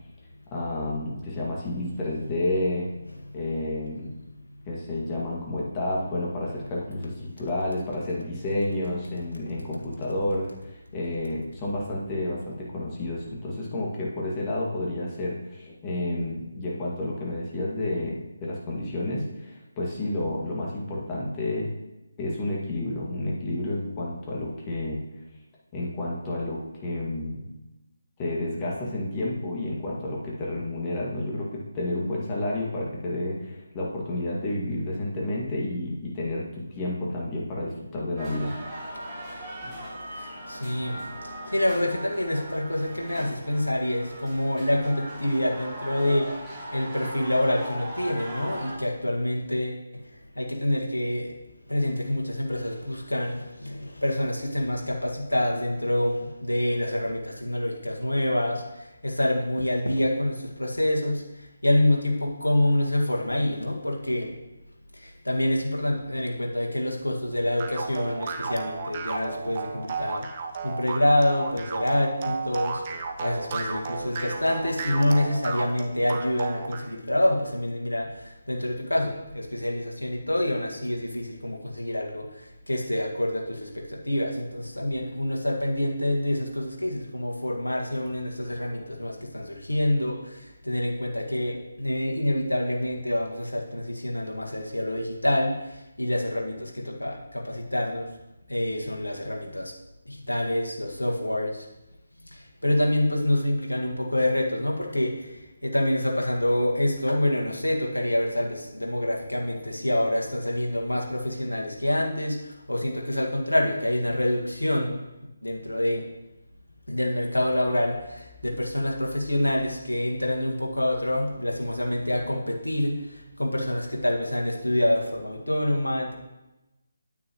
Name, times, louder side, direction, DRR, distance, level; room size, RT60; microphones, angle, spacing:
voice 1, 0.5-2.9 3.3-4.1 4.7-10.5 10.9-21.7 22.2-25.0 25.7-27.5 28.2-38.5, left 1 dB, 20° left, -4 dB, 2.0 m, -30 dB
sound 1, 38.2-48.7, equal, 10° right, 3.3 m, -39 dB
voice 2, 40.1-41.0 41.5-46.3 46.7-49.8 50.4-51.3 51.7-58.6 59.0-61.2 61.6-64.3 65.3-70.3 70.6-72.8 73.2-78.1 78.5-82.2 82.7-83.7 84.0-90.2 90.6-95.5 96.0-98.0 98.5-99.7 100.1-101.5 102.6-105.1 105.6-112.4 112.7-115.0 115.4-116.0 116.9-118.0 118.4-122.9 123.4-126.1, left 1 dB, 85° left, 0 dB, 1.8 m, -26 dB
sound 2, 67.6-76.9, right 5 dB, 35° right, 0.8 m, -33 dB
9.2 x 8.7 x 3.1 m, 0.98 s
figure-of-eight pair, 150°, 0 cm